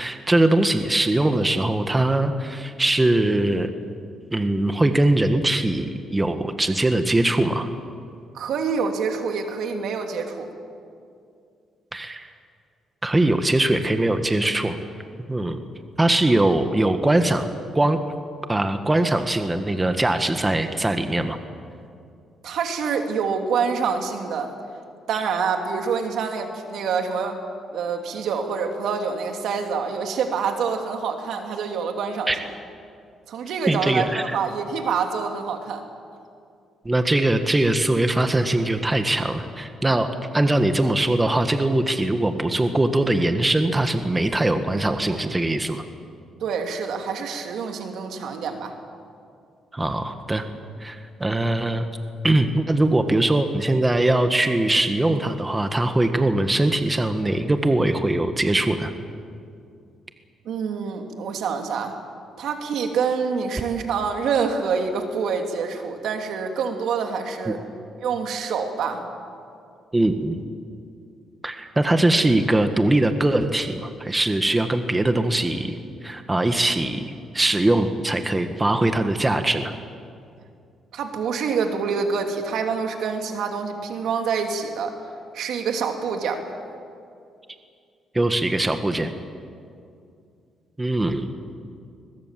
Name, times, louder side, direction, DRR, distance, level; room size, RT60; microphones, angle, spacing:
voice 1, 0.0-3.7 4.3-5.8 6.1-7.7 11.9-12.3 13.0-14.8 15.3-15.6 16.0-17.5 17.7-18.0 18.5-21.4 32.3-32.4 33.7-34.2 36.8-45.8 49.7-50.4 50.8-51.9 52.2-58.9 69.9-70.4 71.4-75.8 76.0-79.7 88.1-89.1 90.8-91.3, right 1 dB, 15° right, 7 dB, 1.5 m, -21 dB
voice 2, 8.3-10.5 22.4-24.5 25.1-27.4 27.7-32.5 33.3-35.9 46.4-48.7 60.4-61.9 62.4-67.6 68.0-69.0 80.9-85.0 85.3-86.5, right 5 dB, 75° right, 4 dB, 2.8 m, -26 dB
22.5 x 21.0 x 7.6 m, 2.4 s
cardioid pair, 90°, 0 cm